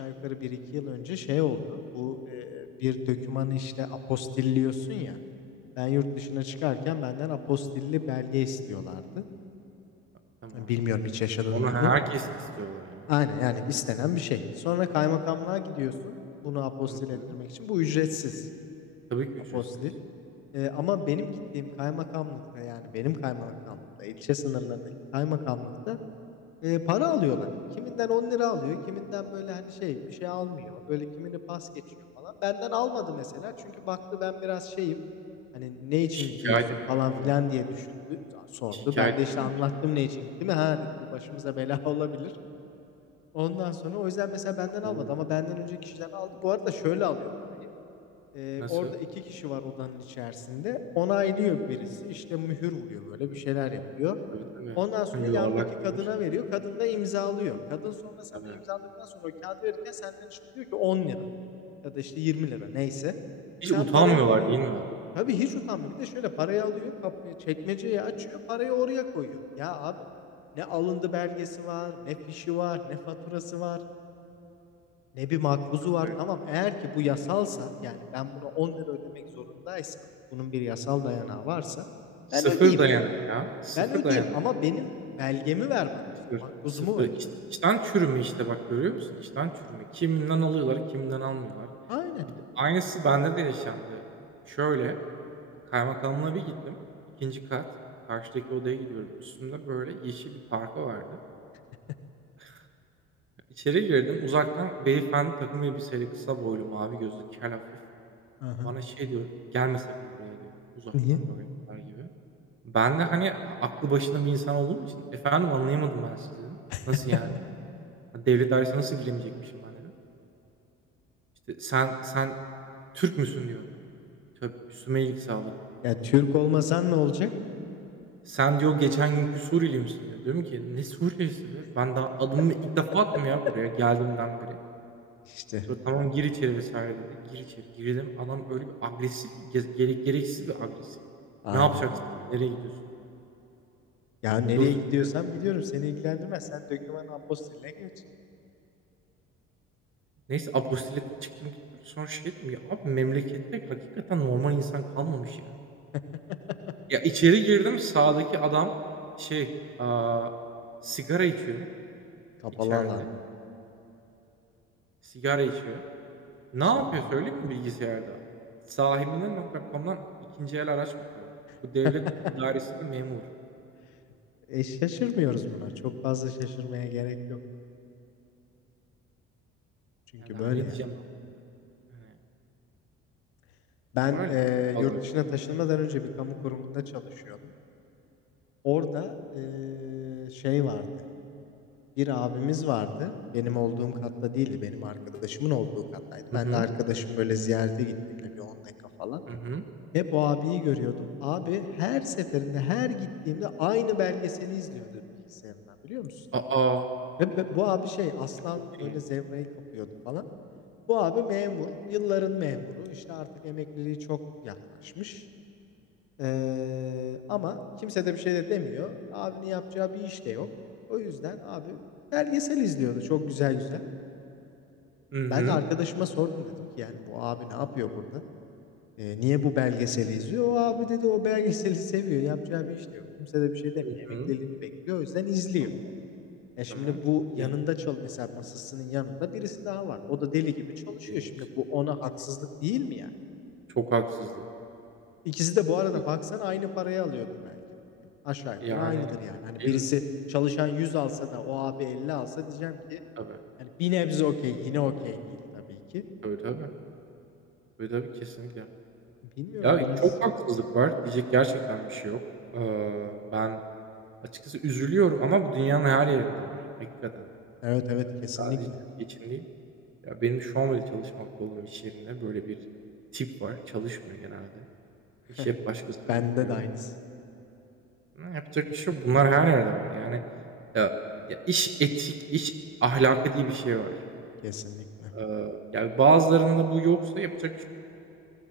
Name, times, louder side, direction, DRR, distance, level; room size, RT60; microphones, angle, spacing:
voice 1, 0.0-5.2 5.8-9.2 10.5-11.9 13.1-18.5 19.5-19.9 20.5-26.0 26.6-27.5 27.8-31.7 32.2-35.0 35.5-36.6 36.9-42.3 43.3-47.7 48.3-54.2 54.8-61.2 61.8-63.2 63.7-64.6 65.1-70.0 70.5-73.8 75.1-79.9 80.3-81.8 82.3-82.8 83.8-87.1 91.9-92.3 108.4-108.7 110.9-111.2 116.7-117.0 125.8-127.3 135.3-135.7 141.4-141.8 144.2-147.9 162.4-163.2 171.5-171.6 171.8-171.9 174.5-177.4 180.1-180.7 183.9-187.5 188.6-190.9 192.0-195.8 196.1-198.6 199.0-199.2 199.9-205.0 205.3-206.1 207.2-209.5 209.7-210.3 210.9-214.6 214.8-215.2 216.2-220.5 220.9-221.8 222.1-223.8 225.2-228.2 229.0-235.7 236.6-240.6 240.9-243.1 245.2-247.6 248.2-250.0 250.3-253.0 253.6-256.0 259.4-260.0 267.6-268.6 275.4-275.5 276.1-276.9 284.4-285.1, left 10 dB, 90° left, 11 dB, 1.2 m, -30 dB
voice 2, 11.5-12.2 12.6-13.0 17.1-17.3 19.1-19.6 36.1-36.6 37.2-37.3 38.7-39.1 39.4-39.5 44.8-45.1 48.6-48.9 54.3-54.8 55.1-56.0 58.3-58.6 63.6-64.8 76.0-76.1 82.3-83.8 84.0-84.4 86.3-86.4 87.0-87.1 87.6-91.7 92.6-94.0 94.5-94.9 95.7-96.7 97.2-97.6 98.1-101.0 102.4-102.5 103.6-107.6 108.6-109.3 109.5-110.4 110.8-110.9 111.7-112.1 112.7-114.9 115.2-116.6 116.9-117.3 118.1-119.9 121.5-122.3 122.9-123.6 124.4-124.5 124.9-125.5 128.3-134.6 135.9-137.4 137.8-140.7 141.5-141.9 142.2-142.6 144.6-144.7 150.3-151.0 151.4-151.5 152.0-153.2 153.5-153.6 154.1-155.4 156.9-158.7 159.2-159.5 159.8-160.3 160.8-161.6 162.7-163.0 165.2-165.8 166.5-168.2 168.7-170.0 170.4-171.3 171.7-172.0 172.4-173.2 180.2-180.9 184.1-184.3 184.7-185.0 196.3-196.6 199.3-199.6 206.3-206.9 208.8-209.0 225.1-225.6 233.8-234.3 236.7-237.0 237.4-237.5 241.0-241.3 243.8-244.4 248.6-249.1 249.6-249.8 253.2-253.4 256.2-256.7 257.8-258.6 259.6-262.2 262.5-263.6 264.4-266.6 267.0-267.2 268.4-268.7 269.2-269.4 270.0-272.5 273.1-274.6 275.4-276.6 278.2-280.2 280.7-280.9 281.5-282.5 282.8-283.9 285.1-287.6, right 5 dB, 40° right, 8 dB, 1.5 m, -27 dB
24.0 x 17.0 x 7.8 m, 2.9 s
supercardioid pair, 65°, 32 cm